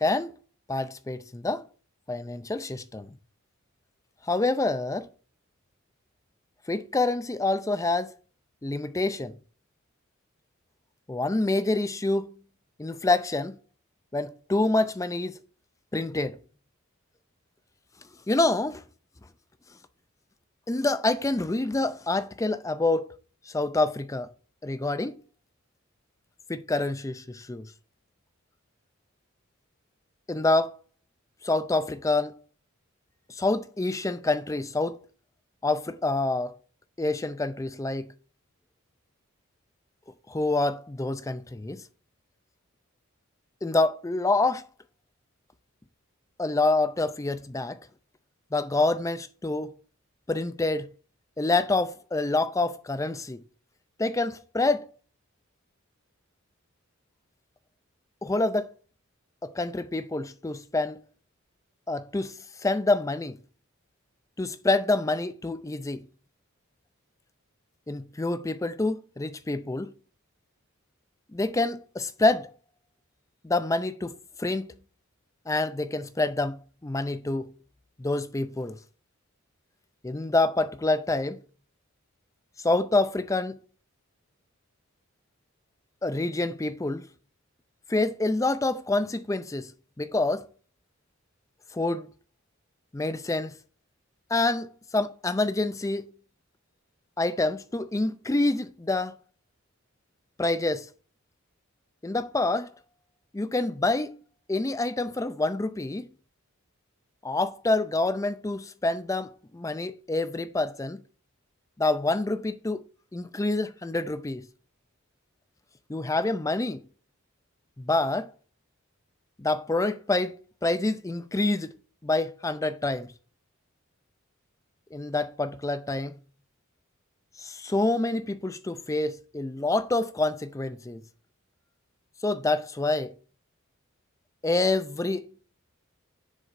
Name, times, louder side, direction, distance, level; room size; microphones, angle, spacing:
voice 1, 0.0-0.3 0.7-1.6 2.1-3.2 4.3-5.1 6.7-8.1 8.6-9.3 11.1-12.3 12.8-13.6 14.1-15.4 15.9-16.4 18.3-18.8 20.7-23.1 23.5-24.3 24.6-25.2 26.5-27.7 30.3-30.7 31.4-32.4 33.3-35.0 35.6-36.6 37.0-38.1 40.3-41.8 43.6-44.6 46.4-47.8 48.5-49.8 50.3-50.9 51.4-53.4 54.0-54.9 58.2-58.7 59.4-61.0 61.9-63.4 64.4-66.1 67.9-69.9 71.3-72.5 73.4-74.7 75.5-77.5 78.0-78.8 80.0-81.4 82.6-83.6 86.0-87.0 87.9-89.7 90.0-90.5 91.7-92.1 92.9-93.6 94.3-96.1 97.2-99.1 100.4-100.9 102.0-102.7 103.3-104.2 104.5-106.1 107.2-111.0 111.8-112.8 113.1-114.5 115.9-116.9 117.8-118.3 119.4-120.3 120.6-121.7 122.0-123.1 124.9-126.1 127.4-131.0 132.2-133.1 134.4-135.3, left 2 dB, 15° left, 0.4 m, -27 dB
7.5 x 6.3 x 2.6 m
head